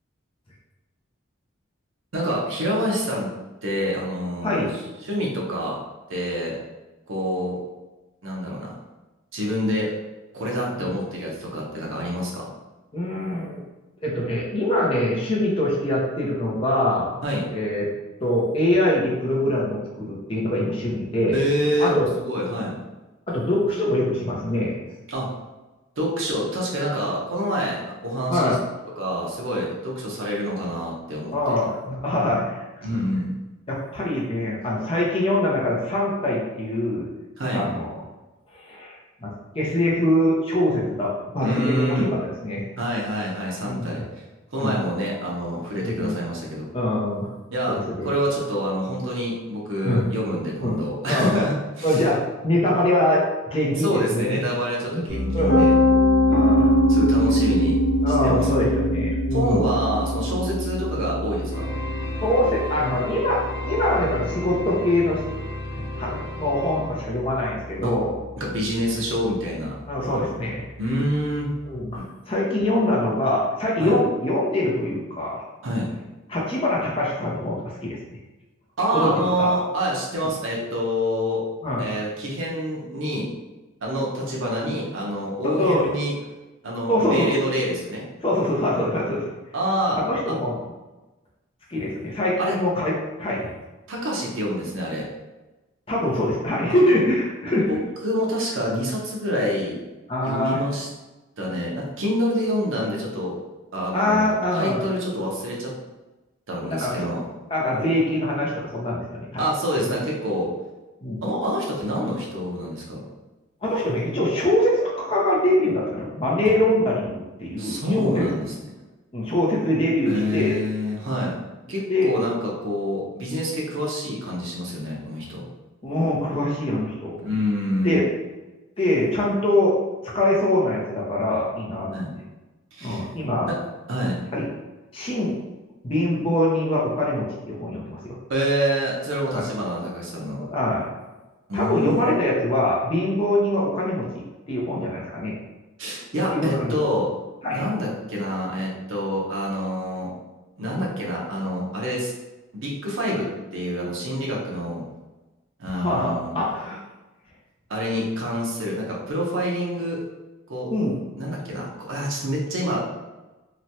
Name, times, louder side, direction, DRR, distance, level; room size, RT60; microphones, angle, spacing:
voice 1, 2.1-3.3 3.6-4.7 5.0-5.8 6.1-6.6 7.1-7.6 8.2-8.7 9.3-9.9 10.3-12.5 17.2-17.5 21.3-21.9 22.2-22.7 25.1-25.3 26.0-28.5 29.0-31.6 32.8-33.3 37.4-37.7 41.4-42.1 42.8-44.2 44.5-46.7 47.5-52.0 53.8-55.7 56.9-57.8 58.1-58.5 59.3-61.7 67.8-68.0 68.4-69.8 70.8-71.5 72.0-72.1 73.8-74.0 75.6-75.9 78.8-81.4 81.8-83.3 83.8-86.1 86.6-88.0 89.5-90.4 92.4-92.6 93.9-95.1 96.7-96.8 97.7-97.8 98.0-99.8 100.2-100.9 101.4-103.4 103.7-105.7 106.5-107.2 109.4-110.5 111.2-113.0 116.4-116.5 117.6-118.5 120.1-121.4 121.7-125.4 127.2-128.0 131.9-132.1 132.7-133.1 133.5-133.6 133.9-134.2 138.3-140.4 141.5-142.1 145.8-147.1 147.5-150.1 150.6-152.1 152.5-154.8 155.6-156.3 157.7-160.0 160.5-160.7 161.2-162.8, equal, 80° right, -2 dB, 0.7 m, -27 dB
voice 2, 4.4-4.7 10.8-10.9 12.9-13.6 14.0-17.2 17.5-17.9 18.2-21.4 21.8-22.1 23.3-24.8 28.3-28.6 31.3-32.6 33.7-37.1 37.5-37.9 38.5-42.6 43.7-43.9 44.6-44.7 45.8-46.2 46.7-47.3 47.7-48.1 49.8-50.1 50.6-50.8 51.1-51.4 51.8-53.2 53.5-54.4 54.9-55.0 55.3-55.6 56.3-56.7 58.0-59.7 62.2-65.2 66.0-68.2 69.9-70.6 71.7-72.0 72.3-75.4 76.3-78.0 78.9-79.5 80.2-80.3 81.6-81.9 85.4-85.9 86.9-87.3 88.2-89.2 89.9-90.6 91.7-93.5 95.9-97.7 100.1-100.6 103.9-104.8 106.6-107.1 107.5-109.4 111.0-111.2 113.6-117.1 117.4-118.2 119.1-120.6 121.9-122.1 125.8-127.1 127.8-128.0 128.8-129.8 130.0-131.9 132.8-133.5 134.3-134.5 134.9-135.3 135.8-138.2 139.3-139.5 140.4-140.8 141.5-145.4 146.2-146.8 147.4-147.6 155.7-156.8 160.7-161.0, left 1 dB, 25° left, -4 dB, 0.6 m, -23 dB
Piano, 55.1-67.0, left 1 dB, 55° left, 0.9 m, -23 dB
sound 1, 61.5-67.8, left 1 dB, 80° left, 1.0 m, -35 dB
3.0 x 2.2 x 2.7 m, 1.1 s
head